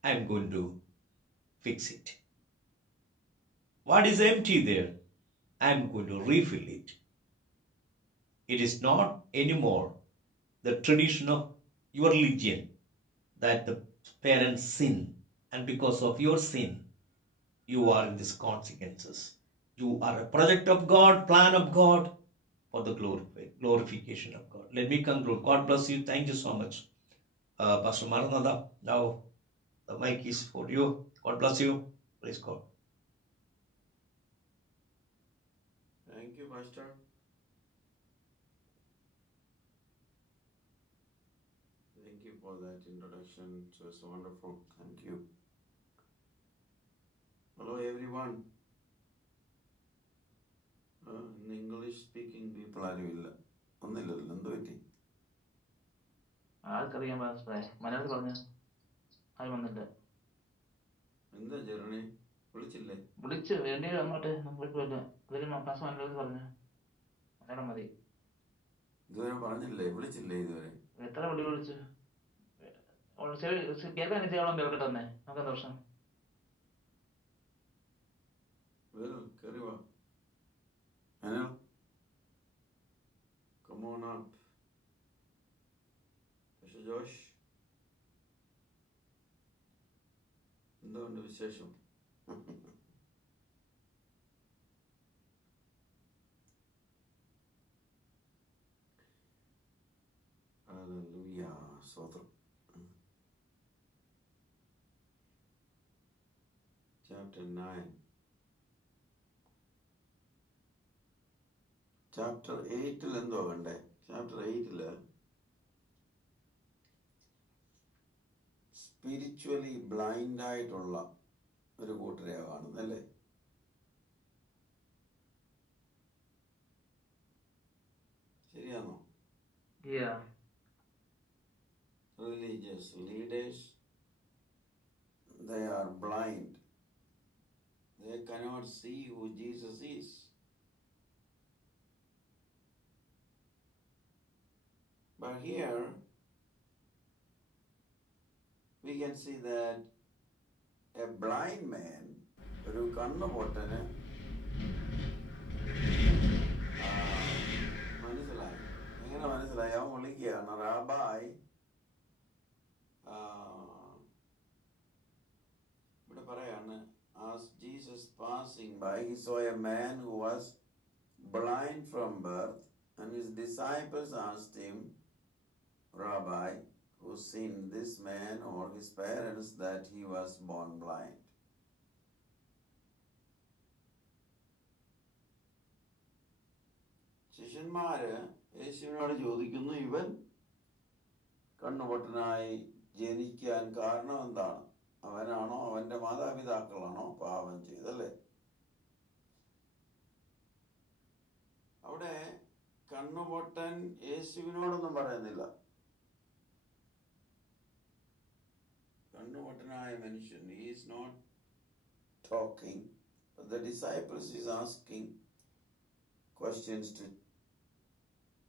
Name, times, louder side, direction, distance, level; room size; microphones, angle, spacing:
voice 1, 0.0-0.7 1.6-1.9 3.9-4.9 5.6-6.8 8.5-9.9 10.6-11.4 11.9-12.6 13.4-13.7 14.2-15.0 15.5-16.7 17.7-18.7 19.0-19.3 19.8-22.1 22.7-24.4 24.7-26.8 27.6-28.6 28.8-29.1 29.9-30.9 31.2-31.8 32.2-32.5, right 2 dB, 45° right, 0.6 m, -27 dB
voice 2, 36.1-36.9 41.9-45.2 47.6-48.4 51.0-53.3 53.8-54.8 61.3-62.1 62.5-63.0 69.1-70.7 78.9-79.8 81.2-81.5 83.7-84.2 86.6-87.3 90.8-91.7 92.3-92.6 100.7-102.2 102.7-102.9 107.0-107.9 112.1-113.8 114.1-115.0 118.7-121.1 121.8-123.0 128.5-129.0 132.2-133.7 135.3-136.5 138.0-140.3 145.2-146.0 148.8-149.8 150.9-152.2 152.6-153.9 156.8-157.5 158.0-158.6 159.0-161.4 163.0-164.0 166.1-166.8 167.1-170.5 171.2-172.6 173.0-174.9 175.9-176.6 177.0-181.1 187.3-190.1 191.6-192.7 192.9-194.6 195.0-198.1 201.8-202.4 202.9-205.5 209.1-211.1 212.3-212.9 213.4-215.1 216.4-217.1, right 1 dB, 10° right, 1.3 m, -41 dB
voice 3, 56.6-58.4 59.4-59.9 63.2-66.5 67.5-67.9 71.0-71.9 72.6-72.7 73.2-75.8 129.8-130.3, equal, 5° left, 0.9 m, -37 dB
Wind, 152.4-159.7, left 1 dB, 65° left, 0.8 m, -35 dB
4.0 x 2.9 x 3.8 m
head